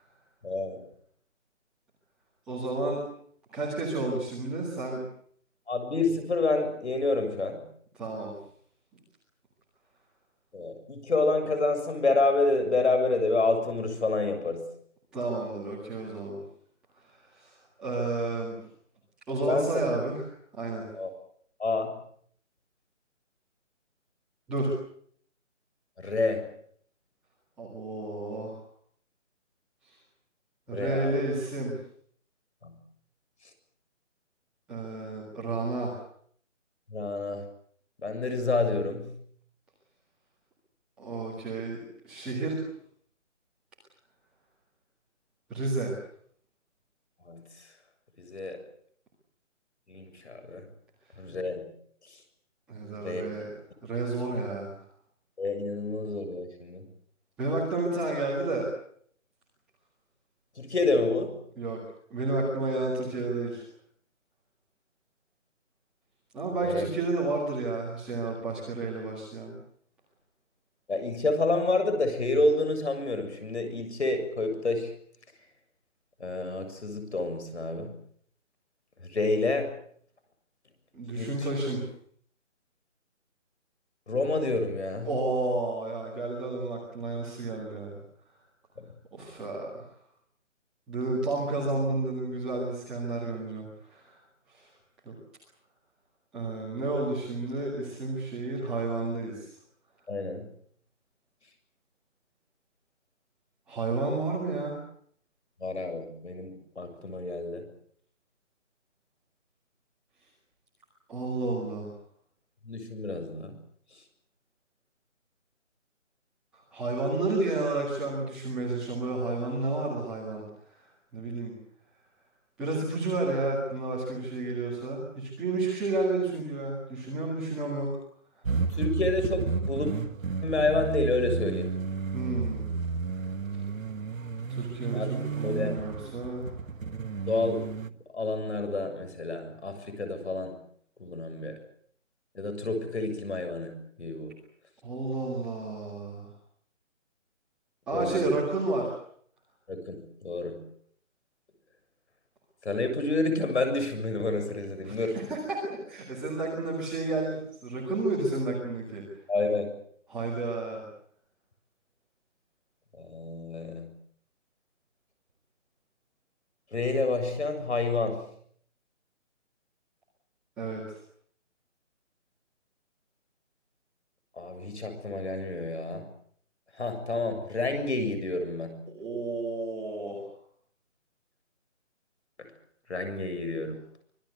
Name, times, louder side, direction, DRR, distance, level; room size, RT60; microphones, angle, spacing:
voice 1, 0.4-0.8 5.7-7.7 10.5-14.7 19.5-19.8 20.9-21.1 21.6-22.0 26.0-26.5 30.7-31.2 32.6-32.8 36.9-37.5 38.0-39.2 47.3-47.7 48.2-48.6 49.9-50.7 51.2-51.7 52.1-52.2 53.0-53.2 55.4-56.9 60.6-61.4 66.6-66.9 70.9-74.9 76.2-78.0 79.0-79.7 81.2-81.5 84.1-85.1 88.8-88.9 100.1-100.5 105.6-107.7 112.6-113.6 128.7-129.9 130.4-131.8 134.9-135.1 135.4-135.8 137.3-137.7 138.1-140.6 141.0-141.6 142.3-144.3 147.9-148.3 149.7-150.6 152.6-155.2 159.3-159.8 163.0-163.9 166.7-168.3 174.4-176.1 176.8-178.8 182.4-182.5 182.9-183.8, left 3 dB, 60° left, 8 dB, 7.3 m, -29 dB
voice 2, 2.5-3.0 3.5-5.0 7.9-8.3 15.1-16.4 17.1-18.6 19.3-20.2 20.5-20.9 24.5-24.8 27.6-28.6 29.8-30.0 30.7-31.8 34.7-36.0 41.0-41.8 42.0-42.6 45.5-46.0 52.7-53.5 53.8-54.8 57.4-58.7 61.6-61.8 62.1-63.6 66.3-69.6 80.9-81.8 85.0-88.0 89.1-89.9 90.9-94.2 94.5-94.7 95.0-95.1 96.3-99.5 103.7-104.8 111.1-111.9 116.5-120.4 121.1-121.5 122.6-128.0 132.1-132.7 134.5-136.5 144.8-146.3 147.9-148.9 154.8-159.0 160.1-160.9 170.6-171.0 178.9-180.3, right 2 dB, ahead, -9 dB, 1.8 m, -31 dB
sound 1, 128.4-137.9, right 4 dB, 90° right, 1.5 m, -32 dB
26.0 x 20.5 x 8.1 m, 0.62 s
hypercardioid pair, 180°, 39 cm